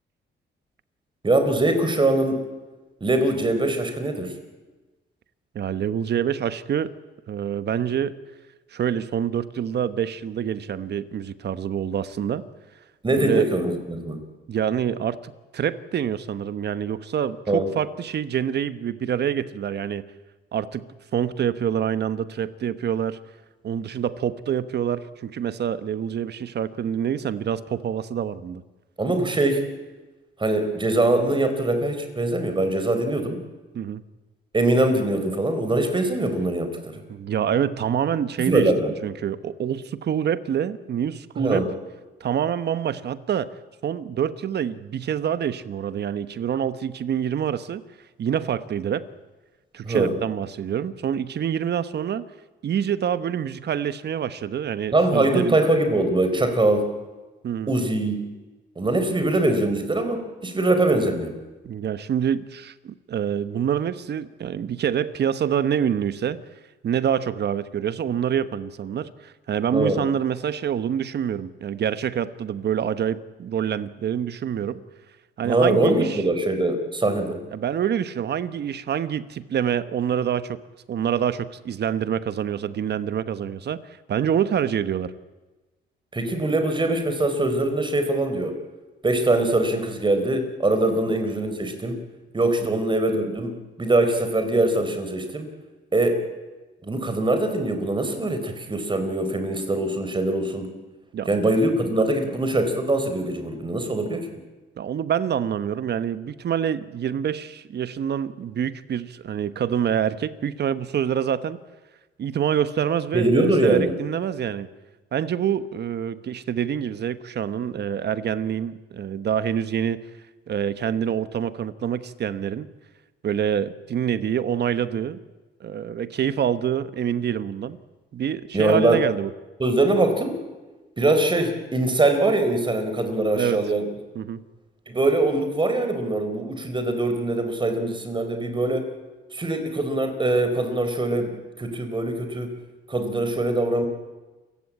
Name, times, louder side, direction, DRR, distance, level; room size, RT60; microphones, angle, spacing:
voice 1, 1.2-2.4 3.0-4.4 13.0-14.2 17.5-17.7 29.0-29.7 30.4-33.5 34.5-37.0 38.4-38.9 41.4-41.7 49.8-50.1 54.9-56.9 57.7-58.2 58.8-61.3 69.7-70.0 75.4-77.4 86.1-88.5 89.0-92.0 92.3-95.5 95.9-96.2 96.8-100.7 101.3-104.4 113.1-113.9 128.5-129.0 129.6-130.4 131.0-133.8 134.9-138.9 139.3-142.6 142.9-143.9, right 2 dB, 25° right, 7 dB, 4.4 m, -22 dB
voice 2, 5.5-6.9 7.3-8.1 8.7-12.4 13.2-13.5 14.5-20.0 20.5-20.9 21.1-23.2 23.6-28.6 33.7-34.0 37.1-38.7 39.0-41.6 42.2-43.5 43.8-47.8 48.2-49.0 49.7-52.2 52.6-55.6 57.4-57.7 61.6-66.4 66.8-74.8 75.4-76.2 77.5-80.6 80.9-83.8 84.1-85.1 92.6-92.8 101.1-101.3 104.8-111.6 112.2-114.7 115.1-120.0 120.5-122.7 123.2-125.2 125.6-127.8 128.1-129.3 133.3-133.6 134.1-134.4, right 9 dB, 55° right, 14 dB, 1.2 m, -26 dB
29.0 x 16.0 x 8.8 m, 1.2 s
cardioid pair, 90°, 20 cm